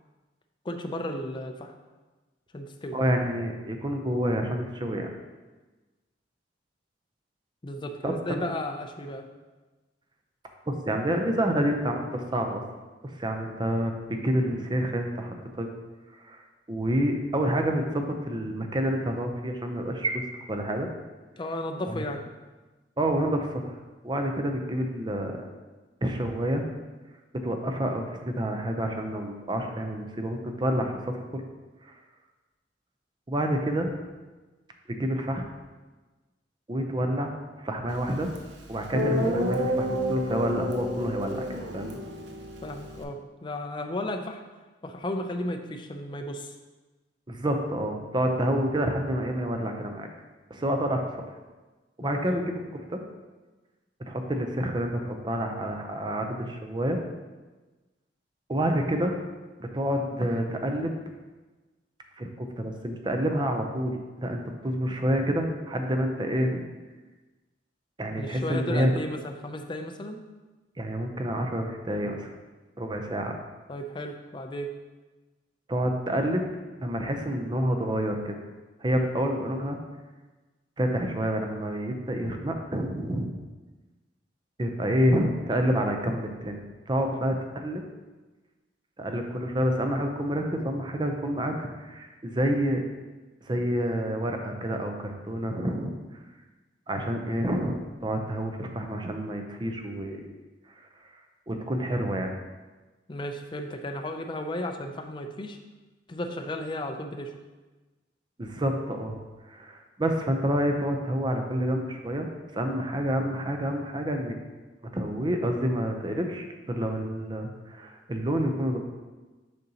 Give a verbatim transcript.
كلش بره الفحم عشان اه تستوي. يعني يكون جواه عشان تتشوي يعني. بالظبط كده. طب ازاي تمام. بقى اشوي بقى؟ بص يعني دي دي سهلة، دي انت عملت الصعب اصلا. بص يعني انت بتجيب المساخ اللي انت حطيتها دي، واول حاجة بتظبط المكان اللي انت هتقعد فيه عشان ما يبقاش وسخ ولا حاجة. اه انضفه يعني. اه ونضف السطح. وبعد كده بتجيب ال- الشواية، بتوقفها او تسندها على حاجة عشان لو متقعش تعمل مصيبة ممكن تولع في السطح كله. وبعد كده بتجيب الفحم وتولع فحماية واحدة، وبعد كده ترمي الباقي في الفحم كله فيولع، هو كله هيولع كده، فاهمني؟ فاهمك اه. لا هو لا الفحم بحاول ما اخليه ما يطفيش عشان ما يبص. بالظبط اه، تقعد تهوي كده لحد ما ايه ما يولع كده معاك، بس هو تولع في السطح. وبعد كده بتجيب الكفتة، بتحط السيخ اللي انت تحطها على على على عدد الشواية. وبعد كده بتقعد آه، تقلب في الكفتة، بس مش تقلبها على طول، لا انت بتصبر شوية كده لحد ما انت ايه، يعني تحس الشوية ان دول هي قد ايه؟ مثلا خمس دقايق مثلا؟ يعني ممكن عشر دقايق مثلا، ربع ساعة. طيب حلو، بعدين؟ تقعد تقلب لما تحس ان لونها اتغير كده. هي في الأول بيبقى لونها فاتح شوية، ولما يبدأ يغمق يبقى ايه، تقلب على الجنب التاني، تقعد بقى تقلب تقلب كل شوية، بس أهم حاجة تكون مركز، وأهم حاجة يكون معاك زي زي ورقة كده أو كرتونة، عشان ايه، تقعد تهوي في الفحم عشان ما يطفيش و... وتكون حلوة يعني. ماشي فهمتك، يعني احاول اجيبها هواية عشان الفحم ما يطفيش، تفضل شغالة هي على طول بتشوي. بالظبط اه. بس فانت بقى ايه، تقعد تهوي على كل جنب شوية، بس أهم حاجة أهم حاجة أهم حاجة إن ما تهوي، قصدي ما تقلبش غير لو ال- اللون يكون اتغير.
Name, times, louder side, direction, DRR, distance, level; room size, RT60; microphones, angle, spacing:
voice 1, 0.6-1.7 2.5-3.0 7.6-9.3 21.4-22.2 42.6-44.4 44.8-46.6 52.0-52.2 68.1-70.2 73.7-74.7 87.1-87.2 103.1-105.6 106.1-107.4, left 1 dB, 25° left, 5 dB, 0.4 m, -34 dB
voice 2, 2.9-5.1 8.0-8.5 10.7-12.6 13.0-15.7 16.2-16.4 16.7-20.2 20.5-20.9 21.9-22.0 23.0-23.8 24.0-25.5 26.0-26.7 27.3-30.9 31.3-31.4 31.8-31.9 33.3-33.9 34.9-35.4 36.7-38.3 38.7-42.0 47.3-50.1 50.5-51.1 52.0-53.0 54.1-57.0 58.5-59.1 59.6-60.9 62.2-66.6 68.0-68.9 70.8-72.3 72.8-73.3 75.7-76.5 76.8-78.4 78.8-79.8 80.8-83.3 84.6-86.6 86.9-87.8 89.0-91.5 91.8-92.8 93.4-96.0 96.9-100.2 101.5-102.3 108.4-109.2 109.5-112.3 112.5-114.4 114.9-118.8, equal, 25° right, 4 dB, 0.5 m, -28 dB
Guitar, 38.4-38.5 38.9-43.0, equal, 70° right, 0.7 m, -30 dB
6.6 x 5.1 x 2.8 m, 1.2 s
head